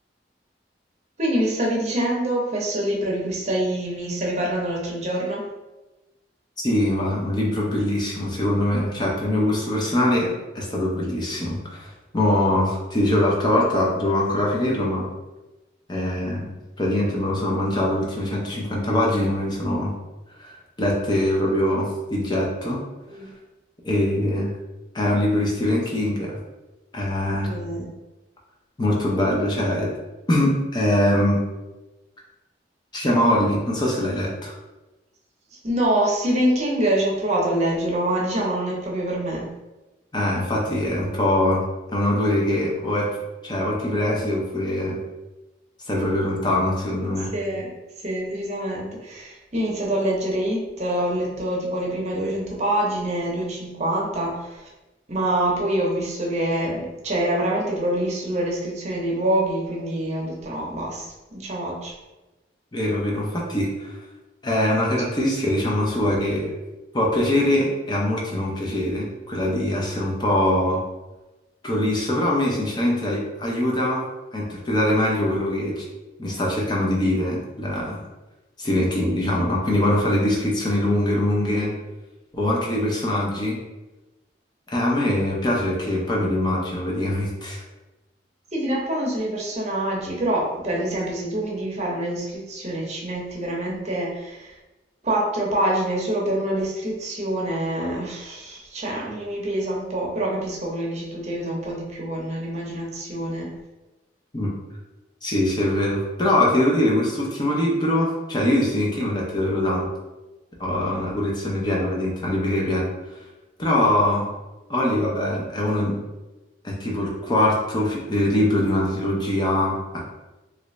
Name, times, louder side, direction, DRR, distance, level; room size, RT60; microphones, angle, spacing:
voice 1, 1.2-5.4 23.1-23.3 27.5-27.9 35.6-39.5 46.1-46.2 47.3-47.7 48.0-54.7 55.1-61.9 88.5-94.5 95.0-103.5, right 1 dB, 40° right, -3 dB, 0.7 m, -25 dB
voice 2, 6.6-15.1 15.9-16.5 16.8-19.9 20.4-22.8 23.8-24.5 24.9-26.4 26.9-27.5 28.8-29.9 30.3-31.4 32.9-34.5 40.1-41.6 41.9-43.1 43.4-45.0 45.9-47.3 62.7-64.0 64.4-66.5 66.9-70.8 71.6-74.0 74.3-75.8 76.2-78.0 78.6-81.7 82.3-83.6 84.7-87.6 104.3-104.5 105.2-109.9 110.6-112.9 113.6-114.3 114.7-116.0 116.6-120.0, left 1 dB, 25° left, -3 dB, 0.5 m, -23 dB
3.0 x 2.5 x 3.1 m, 1.1 s
head